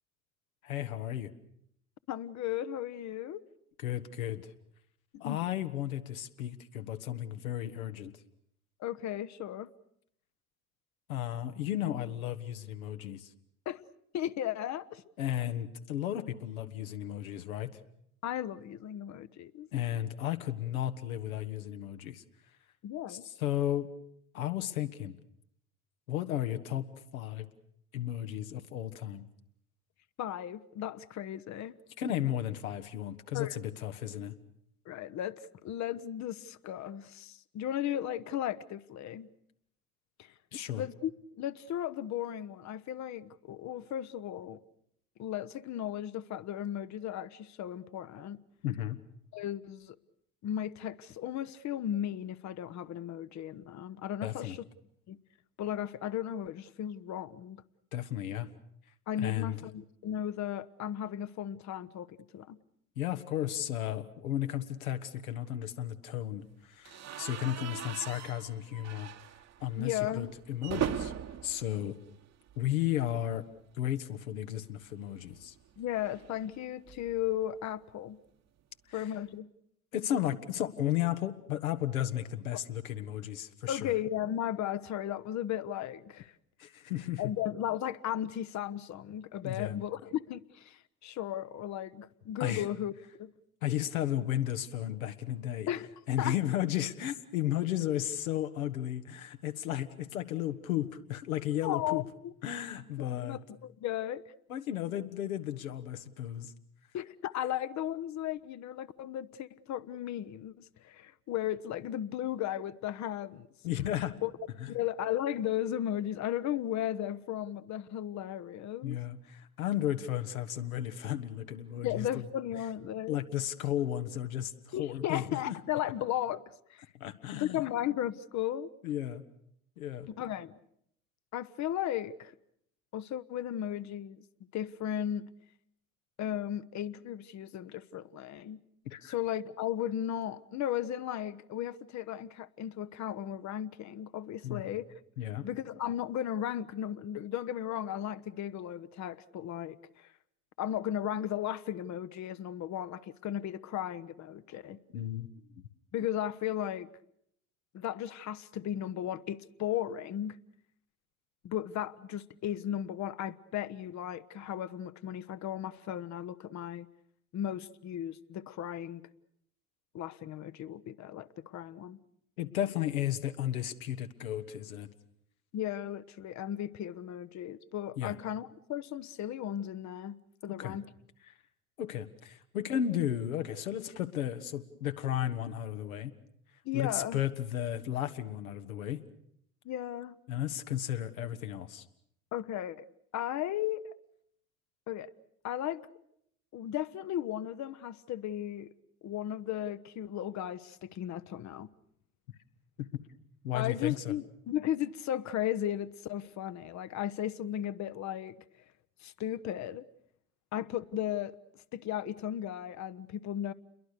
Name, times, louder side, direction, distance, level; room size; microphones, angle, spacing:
voice 1, 0.6-1.3 3.8-4.5 5.2-8.1 11.1-13.3 15.2-17.8 19.7-22.2 23.1-23.9 24.3-25.1 26.1-27.5 27.9-29.2 32.0-34.3 40.5-40.8 48.6-49.0 54.2-54.6 57.9-58.5 59.2-59.6 63.0-69.1 69.6-71.1 71.4-72.0 72.6-73.4 73.8-75.5 78.9-79.1 79.9-83.9 86.6-87.3 89.4-89.8 92.4-92.6 93.6-95.7 96.1-102.0 102.4-103.4 104.5-106.5 113.6-114.1 114.6-114.7 118.8-122.2 123.1-125.6 126.9-127.6 128.8-129.2 129.8-130.1 138.8-139.1 144.4-144.6 145.2-145.5 154.9-155.3 172.4-174.9 178.0-178.2 180.6-180.8 181.8-186.1 186.7-189.0 190.3-191.9 202.8-203.0 203.4-204.1, left 12 dB, 70° left, 1.6 m, -34 dB
voice 2, 2.1-3.4 5.1-5.4 8.8-9.7 13.7-13.8 14.1-15.0 18.2-19.7 22.8-23.3 30.2-31.7 33.3-33.6 34.9-39.3 40.7-41.1 41.4-44.6 45.2-48.4 49.3-50.0 50.4-54.6 55.1-55.2 55.6-57.6 59.1-62.6 69.8-70.3 75.8-78.2 78.9-79.5 83.7-86.3 87.2-93.3 95.7-95.9 96.2-96.3 101.6-102.3 103.0-104.2 106.9-110.5 110.8-113.5 114.2-114.3 114.7-119.0 121.8-123.2 124.7-126.4 126.7-126.8 127.4-128.7 130.1-130.6 131.3-132.3 132.9-134.2 134.5-135.3 136.2-138.6 139.0-144.9 145.4-149.8 150.6-154.8 155.9-156.9 157.7-160.4 161.4-166.9 167.3-169.0 169.9-172.0 175.5-180.2 180.4-180.8 186.6-187.2 189.6-190.2 192.3-192.8 193.1-193.9 194.9-195.1 195.4-195.9 196.5-198.7 199.0-201.7 203.5-208.4 209.0-209.8 210.5-211.3 211.7-213.5, left 11 dB, 40° left, 1.1 m, -35 dB
sound 1, 66.8-72.9 73.2-73.4 73.6-73.7 75.0-77.3, right 9 dB, 35° right, 1.3 m, -40 dB
29.5 x 22.5 x 6.7 m
figure-of-eight pair, 65°, 43 cm